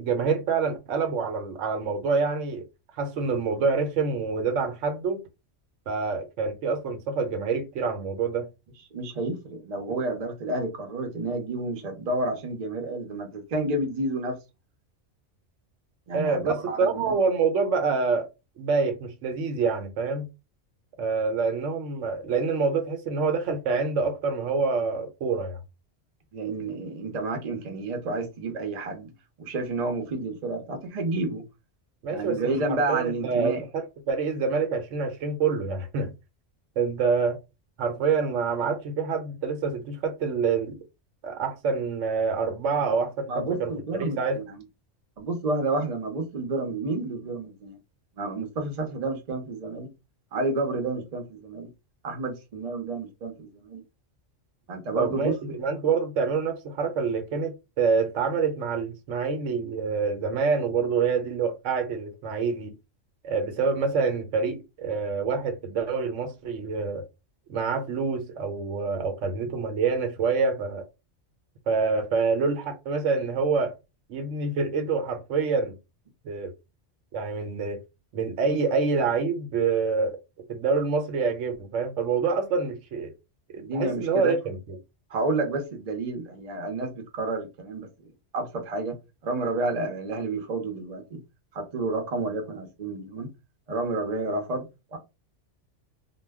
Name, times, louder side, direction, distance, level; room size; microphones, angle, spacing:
voice 1, 0.0-2.6 3.0-5.2 5.9-8.5 16.1-18.3 18.6-20.3 21.0-25.6 32.0-36.1 36.8-37.4 37.8-40.8 41.2-43.7 44.0-44.4 55.0-62.8 63.2-67.0 67.5-70.8 71.7-73.7 74.1-75.8 76.2-76.5 77.1-77.8 78.1-80.2 80.5-83.1 83.5-84.8, right 5 dB, 85° right, 1.0 m, -26 dB
voice 2, 8.9-14.4 16.1-17.0 26.3-29.1 29.4-31.4 32.1-33.6 42.9-43.0 43.3-44.6 45.2-47.8 48.2-49.9 50.3-51.7 52.0-53.8 54.7-55.4 83.6-84.3 85.1-87.9 88.3-89.0 89.2-91.2 91.5-93.3 93.7-94.7 94.9-95.0, right 2 dB, 40° right, 0.6 m, -30 dB
2.2 x 2.1 x 3.4 m
omnidirectional pair, 1.2 m